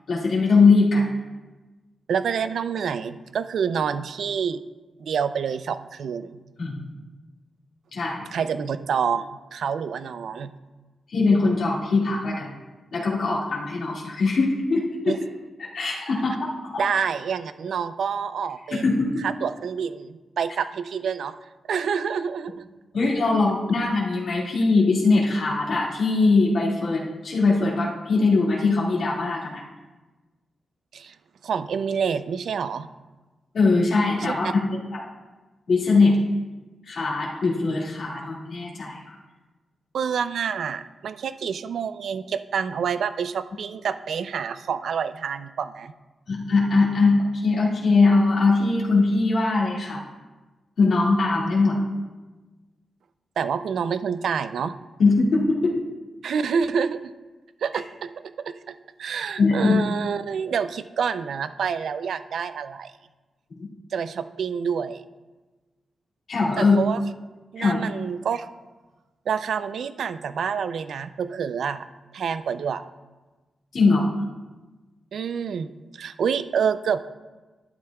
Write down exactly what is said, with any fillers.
เราจะได้ไม่ต้องรีบกันแล้วก็จะได้ไม่ต้องเหนื่อยก็คือนอนที่เดียวไปเลยสองคืนใช่ใครจะเป็นคนจองเขาหรือว่าน้องพี่เป็นคนจองที่พักแล้วกันแล้วก็ก็ออกตังค์ให้น้องได้อย่างนั้นน้องก็ออกเป็นค่าตั๋วเครื่องบินไปกลับให้พี่ด้วยเนาะเฮ้ยเราลองนั่งอันนี้ไหมพี่ business class อะที่ใบเฟิร์นชื่อใบเฟิร์นว่าพี่ได้ดูไหมที่เขามีดราม่ากันอะของ Emirates ไม่ใช่หรอเออใช่แต่ว่ามันเป็นแบบ business class หรือ first class เราไม่แน่ใจเปลืองอ่ะมันแค่กี่ชั่วโมงเองเก็บตังค์เอาไว้แบบไปช้อปปิ้งกับไปหาของอร่อยทานดีกว่าไหมอ่าอ่าอ่าโอเคโอเคเอาเอาที่คุณพี่ว่าเลยค่ะคือน้องตามได้หมดแต่ว่าคุณน้องไม่คนจ่ายเนาะเออเดี๋ยวคิดก่อนนะไปแล้วอยากได้อะไรจะไปช้อปปิ้งด้วยแต่เพราะว่านั่นมันก็ราคามันไม่ได้ต่างจากบ้านเราเลยนะเผลอๆอ่ะแพงกว่าด้วยจริงเหรออืมอุ๊ยเออเกือบ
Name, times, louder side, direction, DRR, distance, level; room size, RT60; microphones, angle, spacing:
voice 1, 0.1-1.1 6.6-6.9 7.9-8.3 11.1-12.5 12.9-15.1 15.7-16.4 16.7-16.8 18.7-19.3 22.9-29.6 33.5-34.6 34.9-35.0 35.7-36.2 36.8-39.2 46.3-50.0 50.8-51.8 55.0-55.7 59.4-59.8 63.6-63.7 66.3-66.8 67.6-67.8 73.7-74.1, left 3 dB, 65° left, -5 dB, 2.1 m, -21 dB
voice 2, 2.1-4.6 5.0-6.4 8.3-10.5 15.1-15.3 16.8-18.8 19.2-21.3 21.7-22.6 30.9-31.2 31.4-32.9 39.9-45.9 53.4-54.7 56.2-57.0 57.6-62.9 63.9-65.0 66.6-67.0 67.5-68.5 69.3-71.8 72.1-72.8 75.1-77.0, right 7 dB, 75° right, 12 dB, 0.4 m, -27 dB
12.0 x 11.0 x 2.3 m, 1.2 s
wide cardioid pair, 130°, 0 cm